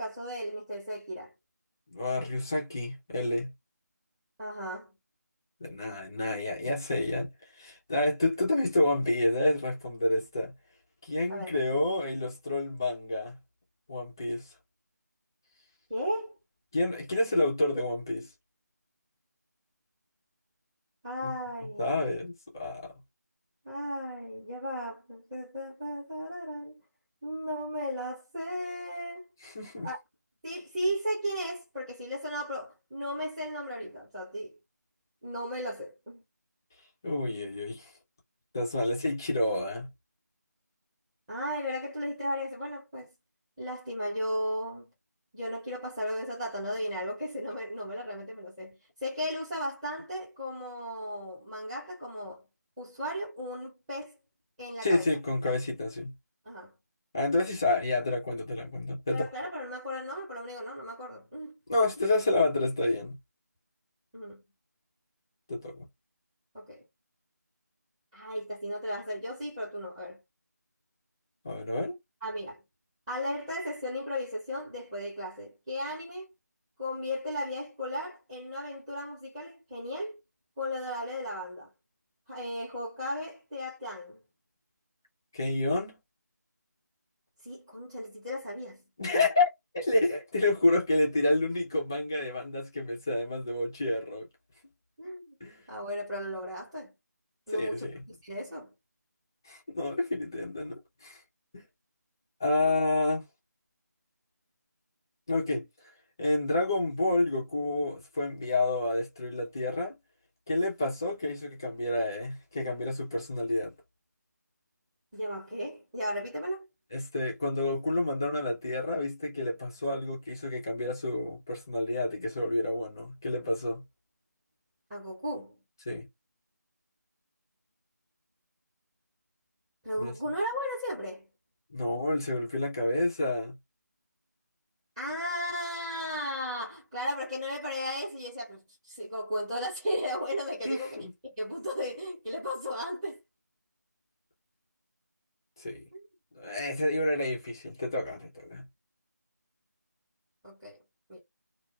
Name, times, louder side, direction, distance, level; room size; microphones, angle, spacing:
voice 1, 0.0-1.3 4.4-4.9 11.3-11.5 15.9-16.3 21.0-21.9 23.6-26.8 27.2-29.2 29.8-30.0 30.4-34.6 35.2-36.2 41.3-43.1 43.6-44.9 45.3-52.4 52.8-54.1 54.6-55.1 56.4-56.7 59.1-61.5 64.1-64.4 66.5-66.8 68.1-70.2 72.2-72.6 73.1-76.3 76.8-80.2 80.6-81.7 82.3-84.2 87.4-88.8 95.0-95.3 95.7-96.9 97.5-97.9 98.2-98.7 115.1-116.7 124.9-125.5 129.8-131.3 135.0-141.0 141.4-143.2 145.9-146.0 150.4-150.8 151.1-151.2, equal, 10° right, 0.8 m, -35 dB
voice 2, 1.9-3.5 5.6-7.3 7.6-10.5 11.0-13.4 13.9-14.5 16.7-18.3 21.2-21.3 21.8-22.9 29.4-29.9 37.0-37.9 38.5-39.9 54.8-56.1 57.1-59.3 61.7-63.2 65.5-65.9 71.4-72.0 85.3-86.0 89.0-89.5 89.7-94.3 95.4-95.6 97.5-98.0 99.5-101.2 101.5-101.6 102.4-103.2 105.3-105.7 106.2-110.0 110.5-113.7 116.9-123.8 125.9-126.1 130.0-130.1 131.7-133.6 140.6-141.1 145.6-145.8 146.3-148.7, left 2 dB, 10° left, 0.4 m, -29 dB
2.3 x 2.2 x 3.0 m
figure-of-eight pair, 165°, 10 cm